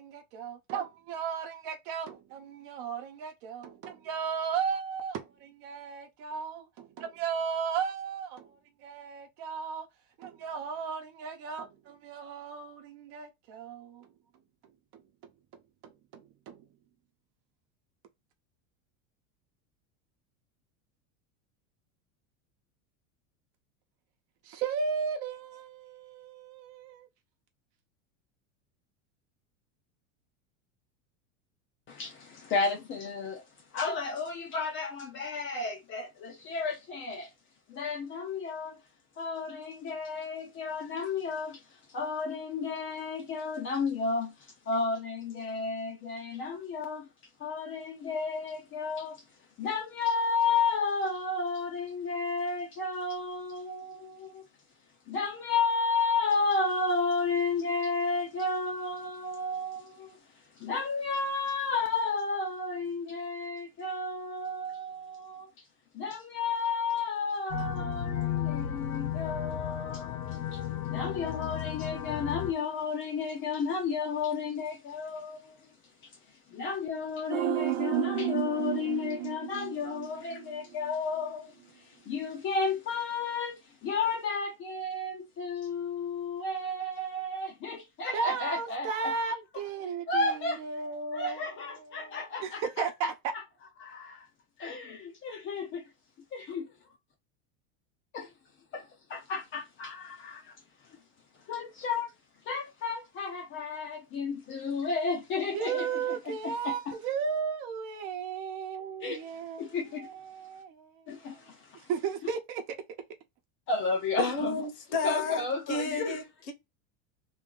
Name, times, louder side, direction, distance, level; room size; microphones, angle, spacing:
voice 1, 0.0-9.9 10.2-14.1 15.8-16.6 24.4-27.1 88.1-93.1 105.5-111.4 111.9-112.6, right 6 dB, 50° right, 0.9 m, -35 dB
voice 2, 31.9-33.4 33.7-37.3 37.7-38.8 39.2-41.6 41.9-44.3 44.7-47.1 47.4-49.2 49.6-54.4 55.1-60.2 60.6-65.5 65.9-70.6 70.8-75.6 76.5-81.5 81.8-89.1 90.1-90.6 91.1-92.9 93.8-94.3 94.6-95.8 96.3-96.6 98.1-98.3 98.7-100.5 101.5-102.1 102.5-105.9 106.3-107.0 109.0-109.3 109.6-110.1 111.1-111.9 113.7-114.6 115.0-116.2, left 4 dB, 30° left, 0.6 m, -32 dB
sound 1, 67.5-72.5, left 10 dB, 85° left, 0.8 m, -34 dB
sound 2, 77.3-80.6 80.9-81.0, right 17 dB, 85° right, 0.5 m, -32 dB
voice 3, 114.2-116.5, left 4 dB, 60° left, 1.1 m, -32 dB
3.0 x 2.8 x 3.7 m
supercardioid pair, 150°, 41 cm